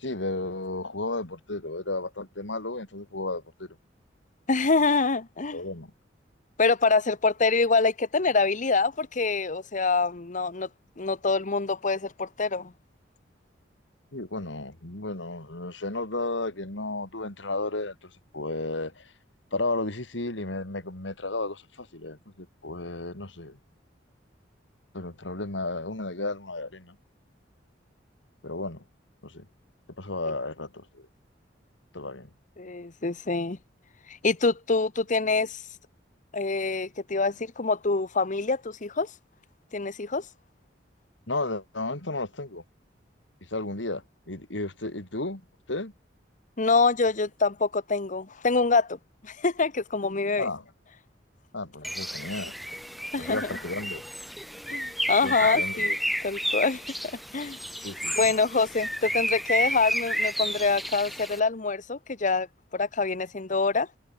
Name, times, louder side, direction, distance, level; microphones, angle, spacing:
voice 1, 0.0-3.7 5.5-5.9 14.1-19.1 19.5-23.6 24.9-27.0 28.4-28.8 29.2-29.4 30.0-31.1 31.9-32.3 41.3-42.6 43.4-45.4 45.7-45.9 50.4-50.6 51.5-52.5 53.2-54.0 55.2-55.8 57.8-58.3, left 2 dB, 85° left, 3.3 m, -33 dB
voice 2, 4.5-5.6 6.6-10.7 11.0-12.7 32.6-33.6 34.1-35.6 36.3-39.1 39.7-40.2 46.6-49.0 49.2-50.5 53.1-53.5 54.7-56.0 56.2-56.8 57.3-57.6 58.1-62.5 62.7-63.9, left 4 dB, 45° left, 1.0 m, -25 dB
Bird, 51.8-61.4, equal, ahead, 1.0 m, -31 dB
head